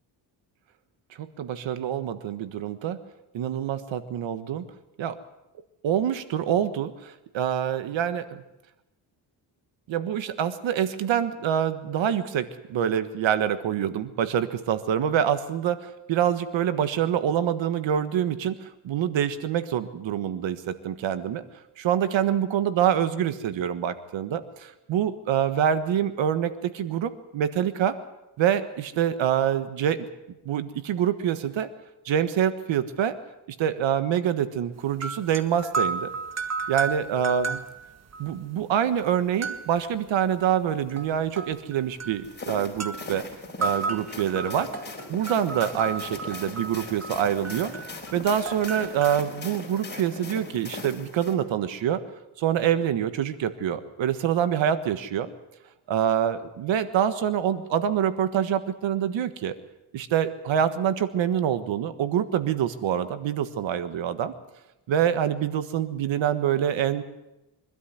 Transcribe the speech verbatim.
Çok da başarılı olmadığım bir durumda inanılmaz tatmin olduğum Ya, olmuştur, oldu. Aaa, yani Ya, bu, işte, aslında eskiden, aaa, daha yüksek böyle yerlere koyuyordum başarı kıstaslarımı ve aslında birazcık böyle başarılı olamadığımı gördüğüm için bunu değiştirmek zor durumunda hissettim kendimi. Şu anda kendimi bu konuda daha özgür hissediyorum baktığında. Bu, aaa, verdiğim örnekteki grup Metallica ve, işte, aaa, ce bu iki grup üyesi de James Hetfield ve, işte, aaa, Megadeth'in kurucusu Dave Mustaine'di. Yani, aaa, bu bu aynı örneğin başka bir tane daha böyle dünyayı çok etkilemiş bir, aaa, grup ve, aaa, grup üyeleri var. Buradan da aynı şekilde bir grup üyesi ayrılıyor ve daha sonra, aaa, bu grup üyesi diyor ki, işte, bir kadınla tanışıyor, sonra evleniyor, çocuk yapıyor. Böyle sıradan bir hayat yaşıyor. Aaa, ve daha sonra o adamla röportaj yaptıklarında diyor ki, işte, hayatından çok memnun olduğunu O grup da Beatles bu arada. Beatles'tan ayrılıyor adam ve, hani, Beatles'ın bilinen böyle en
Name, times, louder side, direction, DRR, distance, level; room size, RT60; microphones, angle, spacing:
voice 1, 1.2-3.0 3.3-4.7 5.0-5.1 5.8-8.3 9.9-21.4 21.8-28.0 28.4-30.0 30.4-31.7 32.0-33.2 33.5-36.1 36.7-37.6 38.2-43.3 43.6-44.7 45.1-47.7 48.1-52.0 52.4-55.3 55.9-59.5 59.9-64.3 64.9-67.0, right 9 dB, 80° right, 11 dB, 1.5 m, -26 dB
sound 1, 34.9-38.3 38.6-38.7 39.4-39.8 40.9-42.3 42.7-43.1 43.6-49.2, right 4 dB, 35° right, 1.7 m, -33 dB
sound 2, 42.2-51.3, left 3 dB, 20° left, 4.8 m, -39 dB
24.0 x 12.5 x 9.4 m, 0.97 s
cardioid pair, 95°, 45 cm